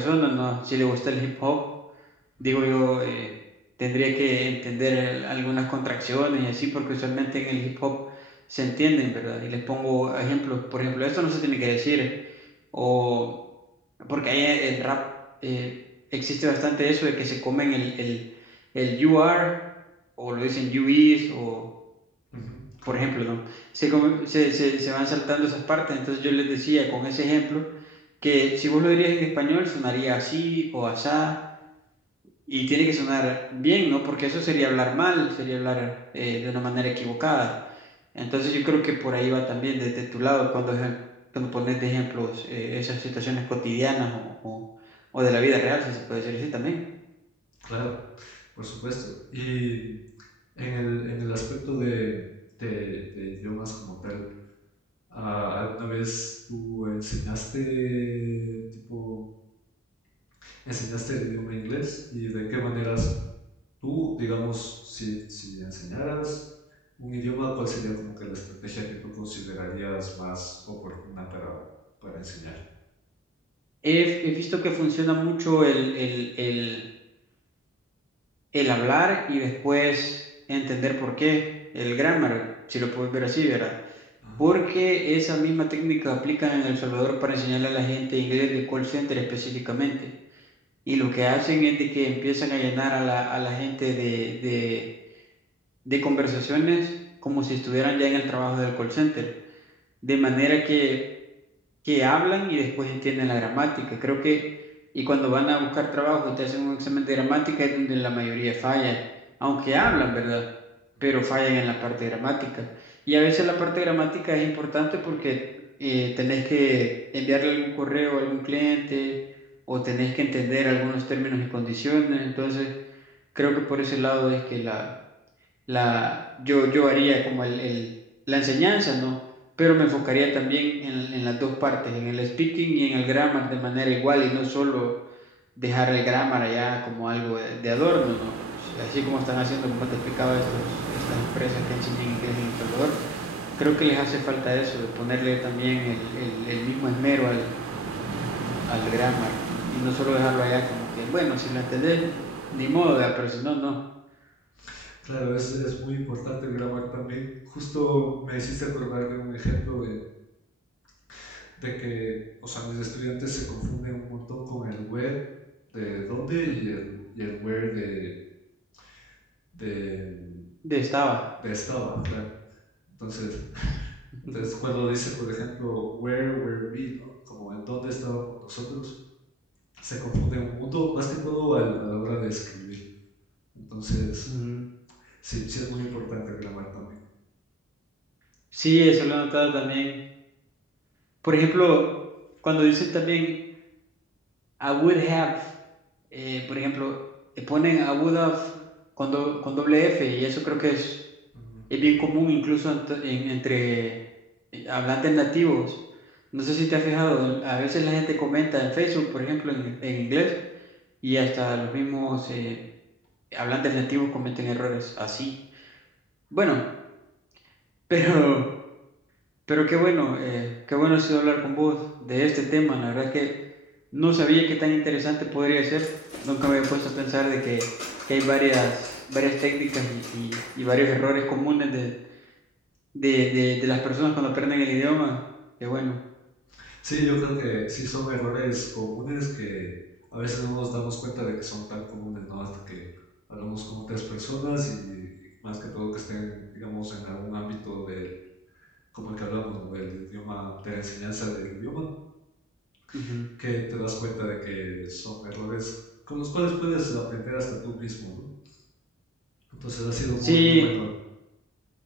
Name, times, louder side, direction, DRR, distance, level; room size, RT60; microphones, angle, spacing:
voice 1, 0.0-1.6 2.4-3.3 3.8-12.1 12.3-12.5 12.7-13.3 14.0-15.0 15.4-15.7 16.1-19.5 20.2-21.7 22.9-28.0 28.2-31.3 32.5-37.8 38.1-40.9 41.3-44.6 45.1-46.8 73.8-76.8 78.5-81.5 81.7-82.4 82.7-84.0 84.4-90.1 90.9-94.9 95.9-96.9 97.2-99.3 100.0-101.0 101.8-104.4 104.9-109.0 109.4-110.4 111.0-115.4 115.8-119.1 119.7-122.7 123.4-124.9 125.7-127.9 128.3-129.2 129.6-134.9 135.6-143.3 143.6-147.5 148.7-149.4 149.7-152.2 152.5-153.8 166.5-166.6 170.6-171.3 173.6-173.7 184.3-184.6 188.5-190.0 191.2-191.9 192.4-193.4 194.6-195.5 196.1-196.9 197.5-198.7 199.0-201.0 201.7-204.0 204.5-205.8 206.3-210.3 211.0-212.6 213.3-215.7 216.3-216.6 217.9-218.4 219.5-223.3 223.9-225.9 226.2-231.9 232.9-235.2 235.6-236.0 252.9-253.3 260.2-260.7, right 1 dB, 10° right, 1 dB, 0.3 m, -24 dB
voice 2, 22.3-23.0 47.6-50.0 50.6-52.2 52.6-54.2 55.1-58.6 58.9-59.2 60.4-63.1 63.8-66.4 67.0-68.8 69.2-71.6 72.0-72.6 84.2-84.4 109.7-109.9 111.0-111.1 154.6-160.0 161.1-165.2 165.7-168.1 168.8-169.1 169.5-170.4 171.4-172.2 173.0-173.9 174.3-178.9 179.8-182.8 183.5-184.3 185.0-186.9 201.3-201.6 202.0-202.1 236.5-239.7 240.1-242.8 243.3-245.1 245.4-248.1 248.9-251.9 252.9-255.7 256.1-258.2 259.5-260.9, right 1 dB, 75° left, -3 dB, 1.2 m, -31 dB
sound 1, 137.7-153.1, right 4 dB, 85° right, 0.4 m, -33 dB
sound 2, 225.6-230.9, left 1 dB, 35° left, 1.2 m, -38 dB
3.8 x 3.0 x 4.3 m, 0.92 s
head